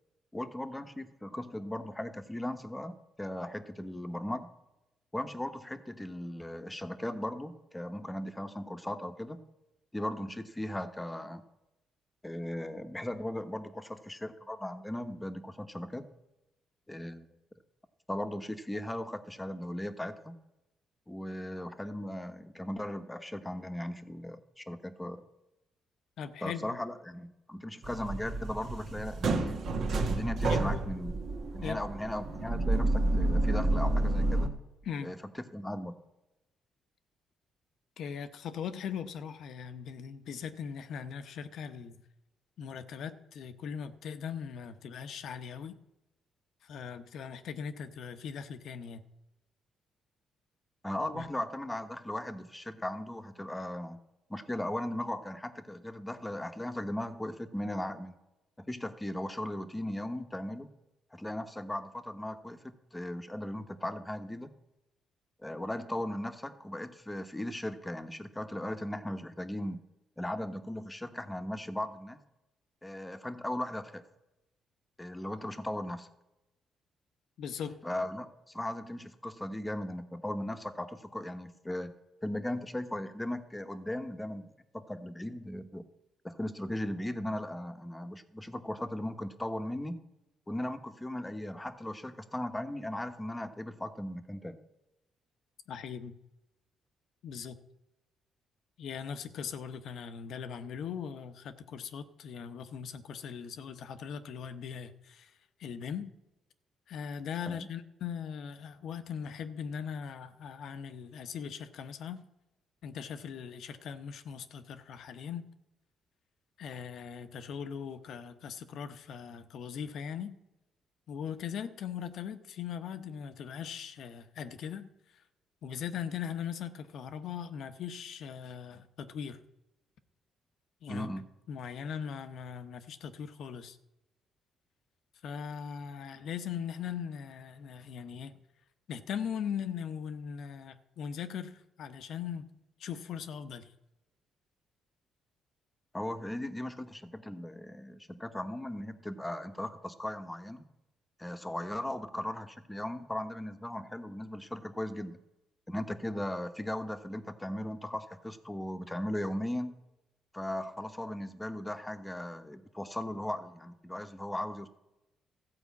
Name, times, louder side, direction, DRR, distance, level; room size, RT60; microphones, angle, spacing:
voice 1, 0.3-4.5 5.1-9.4 9.9-11.4 12.2-16.1 16.9-17.3 18.1-20.4 21.1-25.2 26.4-29.6 30.1-31.1 31.5-34.5 35.0-36.0 50.8-54.0 54.3-58.2 58.6-60.7 61.1-64.5 65.4-69.8 70.2-72.2 72.8-74.0 75.0-76.1 77.8-81.9 82.2-84.5 84.7-85.8 86.2-90.0 90.5-94.6 107.5-107.7 130.9-131.3 145.9-150.6 151.2-155.2 155.7-159.7 160.3-164.7, left 1 dB, 10° left, 9 dB, 1.0 m, -37 dB
voice 2, 26.2-26.8 30.0-30.1 30.5-30.8 31.6-31.8 34.8-35.1 38.0-42.0 42.6-45.8 46.6-49.0 51.1-51.3 77.4-77.8 95.7-96.2 97.2-97.6 98.8-105.3 105.6-106.1 106.9-112.2 112.8-115.4 116.6-120.4 121.1-124.9 125.6-129.4 130.8-131.1 131.5-133.8 135.2-138.3 138.9-142.5 142.8-143.7, left 7 dB, 70° left, 10 dB, 0.8 m, -40 dB
sound 1, 27.8-34.5, right 2 dB, 65° right, 1.5 m, -30 dB
14.0 x 5.0 x 8.4 m, 0.95 s
cardioid pair, 90°, 0 cm